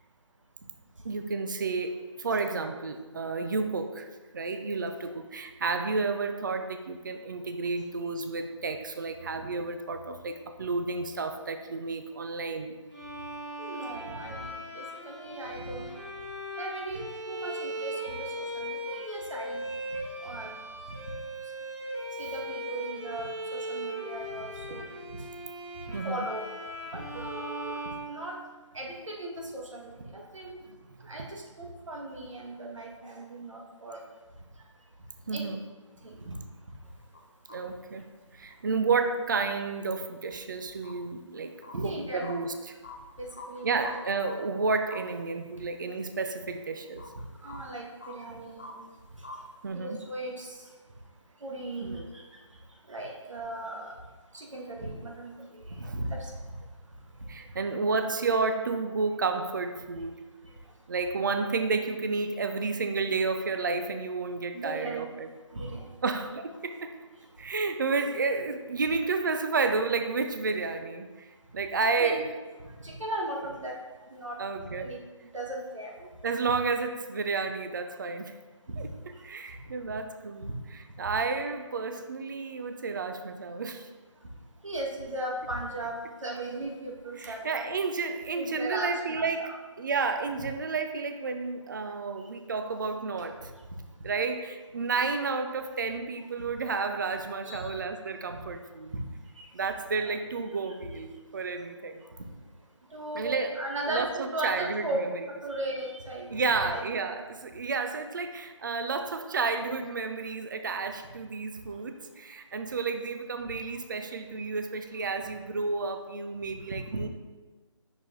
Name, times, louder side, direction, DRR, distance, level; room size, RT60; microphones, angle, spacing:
voice 1, 1.0-4.1 4.3-12.8 25.9-26.3 30.7-31.3 35.3-35.7 37.5-41.6 41.8-42.7 43.6-47.0 49.6-50.0 51.8-52.1 55.8-55.9 57.3-60.1 60.9-65.3 66.0-66.9 67.4-72.2 74.4-74.9 76.2-78.4 78.8-78.9 79.2-80.5 81.0-83.9 87.2-89.5 89.8-93.5 94.0-98.9 99.5-102.0 103.1-103.6 103.9-105.1 106.3-117.1, right 4 dB, 40° right, 7 dB, 0.4 m, -31 dB
Bowed string instrument, 12.9-28.8, right 1 dB, 15° right, 1.4 m, -38 dB
voice 2, 13.6-15.9 16.6-17.0 17.3-19.6 20.2-20.5 20.9-21.1 22.2-24.8 25.1-25.2 25.9-26.5 26.9-27.8 28.1-28.3 28.7-30.5 31.0-34.0 35.3-35.6 36.0-36.4 41.7-42.3 43.2-43.7 47.4-48.8 49.1-49.2 49.7-50.7 51.4-52.4 52.9-53.9 54.3-56.6 60.4-60.5 64.5-65.0 65.5-66.0 72.0-72.2 72.6-73.7 74.1-75.0 75.3-75.9 78.7-78.8 79.6-79.7 80.4-80.5 81.0-81.1 84.6-87.7 88.3-89.5 97.4-97.8 98.4-98.5 98.9-99.0 99.4-99.5 100.0-100.1 102.9-105.0 105.3-106.4 106.6-106.8 116.8-117.0, right 2 dB, 75° right, -1 dB, 1.5 m, -37 dB
sound 1, 36.9-37.2 37.5-37.6 37.8-38.1 38.5-38.6 39.1-39.3 40.2-40.9 41.6-43.9 44.2-44.4 44.9-45.1 45.5-45.6 47.0-47.1 47.4-48.1 48.6-48.7 49.2-49.4 49.7-49.8, left 2 dB, 25° left, 0.4 m, -45 dB
5.9 x 4.4 x 3.7 m, 1.3 s
figure-of-eight pair, 160°, 16 cm